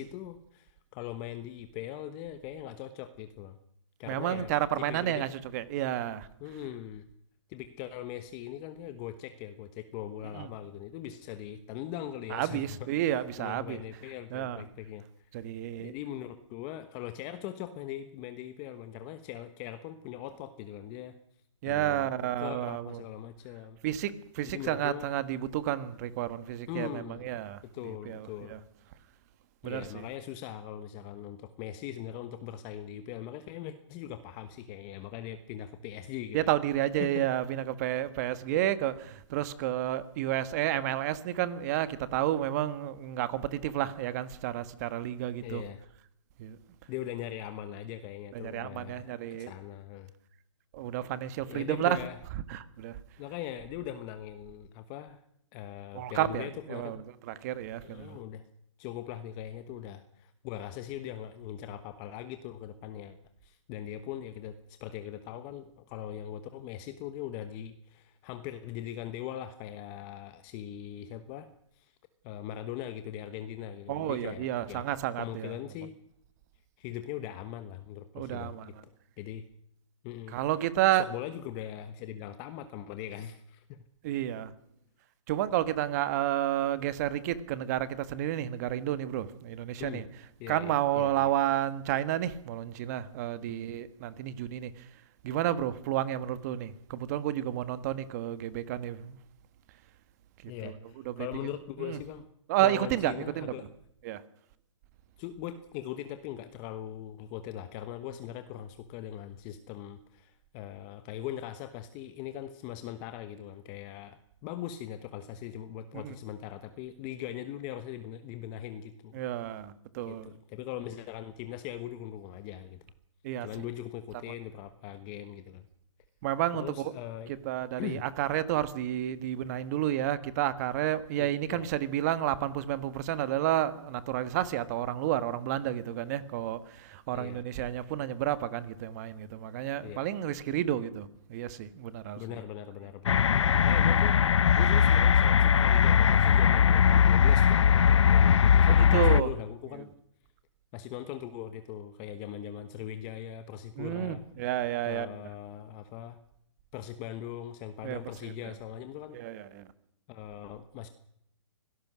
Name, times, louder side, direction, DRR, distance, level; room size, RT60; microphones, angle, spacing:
voice 1, 0.0-3.6 4.0-5.3 6.4-7.1 7.5-12.9 13.4-15.0 15.8-21.2 21.6-22.1 22.4-23.8 24.5-25.1 26.7-27.3 27.7-28.6 29.6-36.5 37.0-37.2 38.5-38.7 45.4-45.8 46.9-50.1 51.5-52.2 53.2-55.2 55.5-57.0 57.8-58.4 58.8-63.2 63.4-71.5 71.7-71.9 72.2-74.8 75.2-75.9 76.8-79.4 80.0-80.4 80.9-83.8 89.8-90.0 90.4-91.3 93.5-93.6 100.5-102.3 102.6-103.7 105.2-119.2 120.0-122.8 123.4-125.6 126.5-127.3 127.8-128.0 131.2-131.7 137.1-137.4 139.8-140.0 142.2-149.9 150.7-154.5 154.8-156.2 156.7-159.2 160.1-160.9, left 11 dB, 25° left, 10 dB, 1.2 m, -41 dB
voice 2, 4.1-6.3 10.4-10.5 12.3-13.8 14.3-14.6 15.3-15.9 21.6-23.0 23.8-27.6 28.0-28.6 29.6-30.0 36.3-45.6 46.4-46.6 48.3-49.5 50.7-52.0 52.5-53.0 55.9-58.2 73.9-75.5 78.1-78.7 80.3-81.0 84.0-84.5 85.3-90.0 90.5-94.7 95.2-99.2 100.6-100.7 101.0-101.3 101.8-102.0 102.5-103.5 104.0-104.2 115.9-116.1 119.1-120.3 123.2-123.5 126.2-126.9 127.4-142.2 148.7-149.3 153.8-155.1 157.8-158.0 159.1-159.7, right 12 dB, 30° right, 14 dB, 1.5 m, -31 dB
sound 1, 143.1-149.2, left 8 dB, 65° left, 0.7 m, -20 dB
25.5 x 18.0 x 6.2 m, 0.72 s
hypercardioid pair, 155°, 16 cm